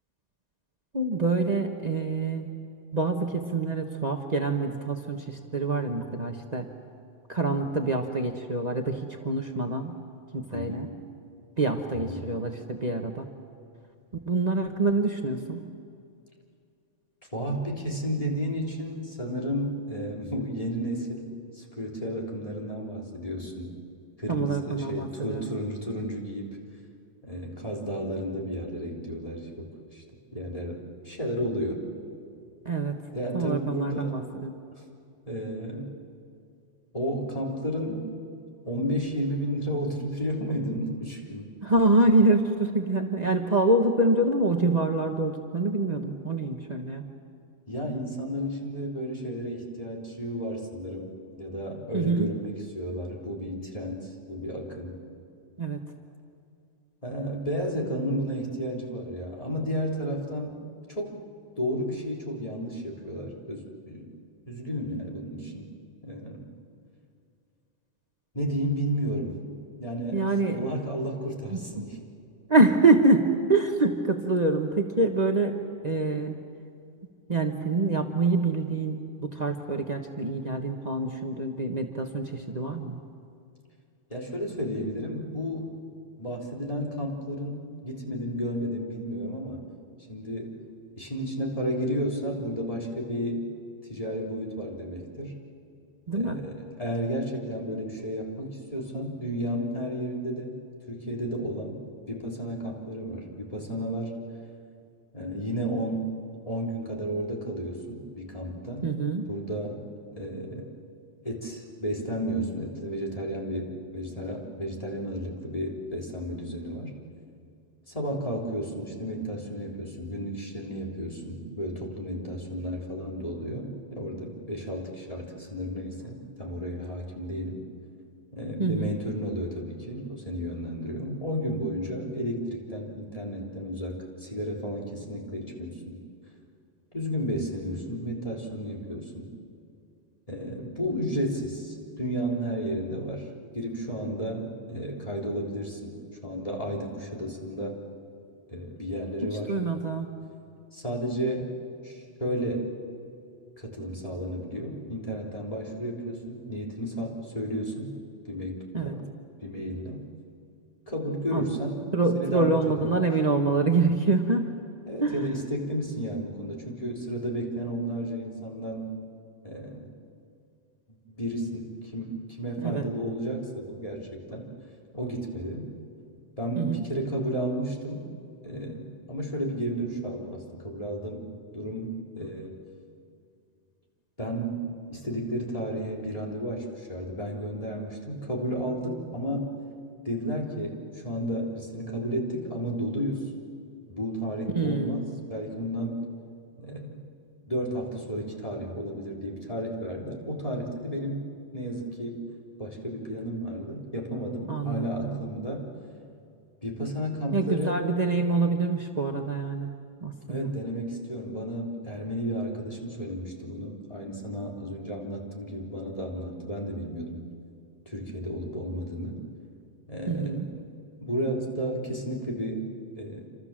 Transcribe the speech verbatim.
Böyle, eee, bazı kesimlere tuhaf gelen meditasyon çeşitleri var ya, mesela işte karanlıkta bir hafta geçiriyorlar ya da hiç konuşmadan kimseyle bir hafta geçiriyorlar işte bir arada. Bunlar hakkında ne düşünüyorsun? Tuhaf bir kesim dediğin için sanırım e, bu yeni nesil spiritüel akımlarından bahsediyorsun. Tam olarak Kırmızı ondan şey tur, bahsediyorum. turuncu turuncu giyip e, Kaz Dağları'nda bir yerlere gidiyorlar. Yok işte bir yerlere bir şeyler oluyor. Evet, Yani tam olarak tabii onlardan burada bahsediyorum. e, o kampların on beş yirmi bin lira olduğunu biliyor muydun? Üç gün. Hayır, yani pahalı olduklarını biliyordum ama o civarlarda olduklarını bilmiyordum. O neymiş öyle ya? Ya insanların şimdi böyle şeylere ihtiyacı var sanırım. Ya da Hı öyle hı. görünmek istiyorlar. Bu bir trend, bu bir akım. Evet. Ee, beyaz yakalının buna ihtiyacı var ya. Ama diğer taraftan çok doğru bir şeyi çok yanlış yapıyorlar. Öz- üzgünüm yani bunun için. Ee, ne diyeyim bilmiyorum. Yani Yani Allah Allah kurtarsın. katılıyorum. Peki böyle, e, yani senin yapmayı bildiğin bu tarz böyle gerçekten iyi geldiğini falan düşündüğün bir meditasyon çeşidi var mı? Ya şöyle söyleyebilirim. Bu bahsedilen kampların gitmedim, görmedim bilmiyorum ama şimdi işin içine para giriyorsa burada başka bir ticari boyut var demektir. Değil mi? Ee, eğer gerçekten böyle bir şey yapmak istiyorsan dünyanın her yerinde de Türkiye'de de olan Vipassana kampları var. Vipassanalar e, yine on on gün kadar orada kalıyorsun bir kampta. Hı hı. Burada e, et beslenmiyorsun. Etle vejetaryen bir vejetaryen, vejetaryen ağırlıklı bir beslenme düzeni var. Sabah kalkıyorsun, işte meditasyon yapıyorsun, günlük işlerini yapıyorsun. Böyle toplu meditasyonlar falan da oluyor. Ya orada beş altı kişi artık sınır neyse. Tam oraya hakim değilim. Ee, Hı bir de hı. mentörün oluyor tabii ki. O seni yönlendiriyor. on gün boyunca elektrikten, internetten uzak, sigara falan kesinlikle içmiyorsun. Düzgün besleniyorsun, meditasyonunu yapıyorsun. Ee, bu ücretsiz. Dünyanın her yerinde var. Girip şu anda e, kaydolabilirsin. Şu anda Aydın Kuşadası'nda e, bir yerleri Hiç var. duymadım. Sadece şöyle katılım sağlanabiliyor. İnternetten başvuru yapıyorsun. Niyetini sa- söylüyorsun bir mektupla, Evet. bir maille. Kabul Ama görürsen tro seni troll davet olmadığından emin ediyorlar. olmaları gerekiyor. Evet ya da istekli misin yani bu konuda? Çünkü sırada bekleyen onlarca insandan e, birisin. Kim, kime Evet. faydalı olacaksa bu gerçekten o gitmeli. Hı Ben bir hı. kere kabul almıştım. E, ama şöyle bir geri dönüş aldım aslında. Kabul aldığım durum e, ben istedikleri tarihe bir randevu açmışlardı. Ben göndermiştim. Kabul aldım ama dediler ki şu anda biz seni kabul ettik ama doluyuz. Bu tarih Hmm. olmaz. Belki bundan e, dört hafta sonraki tarih olabilir diye bir tarih verdiler. O tarihte de benim ne yazık ki başka bir planım vardı. Yapamadım. Hala Anladım. aklımda. Vipassana Ya kampları güzel bir deneyim olabilirmiş bu arada yani evet aslında. denemek istiyorum. Bana Ermeni bir arkadaşım söylemişti bunu. Aynı sana az önce anlattığım gibi bana da anlattı. Ben de bilmiyordum Türkiye'de olup olmadığını. Hı Ee, hı. Burada kesinlikle bir e,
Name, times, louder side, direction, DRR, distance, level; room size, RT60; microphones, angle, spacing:
voice 1, 0.9-2.5 2.9-6.7 7.3-9.9 10.3-10.9 11.6-13.3 14.3-15.7 24.3-25.5 32.6-33.0 33.3-34.6 41.6-47.0 51.9-52.3 55.6-55.8 70.1-70.7 71.5-71.9 72.5-75.6 75.8-76.3 77.3-83.0 96.1-96.4 108.8-109.3 128.6-128.9 149.3-150.1 158.7-158.9 161.3-161.6 161.9-164.5 165.0-165.2 172.6-172.8 176.6-176.8 194.5-195.1 204.5-205.2 207.3-209.7 210.0-210.5 220.1-220.5, right 3 dB, 35° right, 3 dB, 1.4 m, -26 dB
voice 2, 10.5-11.0 11.9-12.2 17.3-23.7 24.2-26.6 27.2-30.0 30.3-31.8 33.1-34.2 35.3-35.9 36.9-38.0 38.6-41.5 47.7-55.0 57.0-60.6 60.9-61.2 61.6-64.1 64.5-65.7 66.0-66.5 68.3-69.4 69.8-72.0 84.1-85.7 86.2-89.6 90.1-90.6 91.0-93.5 93.9-95.4 96.1-100.6 100.9-104.2 105.1-106.1 106.5-108.9 109.3-109.8 110.1-110.7 111.2-116.9 117.9-127.6 128.3-136.0 136.9-139.3 140.3-143.3 143.5-145.9 146.2-147.8 148.5-149.5 150.7-151.5 151.8-152.7 153.6-157.9 158.3-159.0 159.4-160.1 160.9-161.9 162.1-163.1 164.9-168.9 169.4-169.9 171.1-174.5 174.9-175.7 176.4-178.1 178.4-182.6 184.2-189.5 190.0-193.3 193.9-196.1 196.6-197.0 197.5-201.3 201.5-202.2 202.6-205.7 206.6-207.8 210.3-217.3 217.9-219.2 219.9-220.5 221.0-222.7 223.0-223.3, equal, 30° left, -2 dB, 3.8 m, -32 dB
27.5 x 27.0 x 7.5 m, 2.5 s
omnidirectional pair, 1.3 m